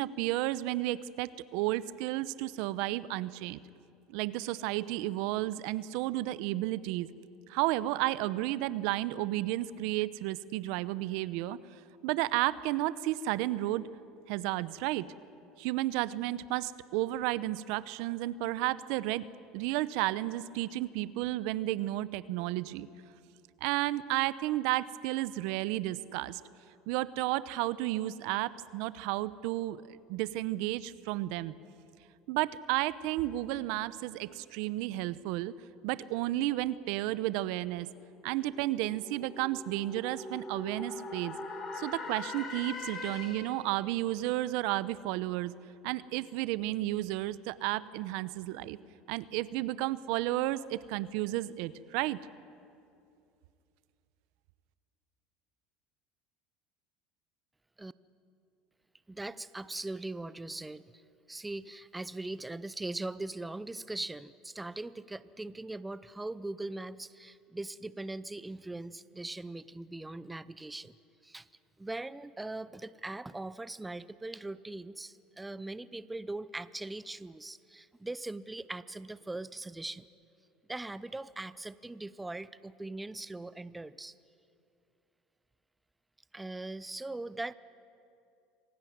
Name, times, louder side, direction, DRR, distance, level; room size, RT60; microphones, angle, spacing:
voice 1, 0.0-3.6 4.1-7.1 7.5-11.6 12.0-13.9 14.3-15.1 15.6-19.3 19.5-22.9 23.6-26.4 26.9-31.5 32.3-35.5 35.8-37.9 38.2-41.4 41.7-45.5 45.8-48.8 49.1-52.2, right 16 dB, 75° right, 17 dB, 0.8 m, -32 dB
sound 1, 37.6-43.7, left 2 dB, 40° left, 4.9 m, -42 dB
voice 2, 59.1-60.9 61.3-70.9 71.2-71.5 71.8-80.1 80.7-84.1 86.3-87.5, right 2 dB, 10° right, 16 dB, 0.6 m, -40 dB
26.0 x 17.0 x 9.5 m, 2.6 s
supercardioid pair, 110°, 0 cm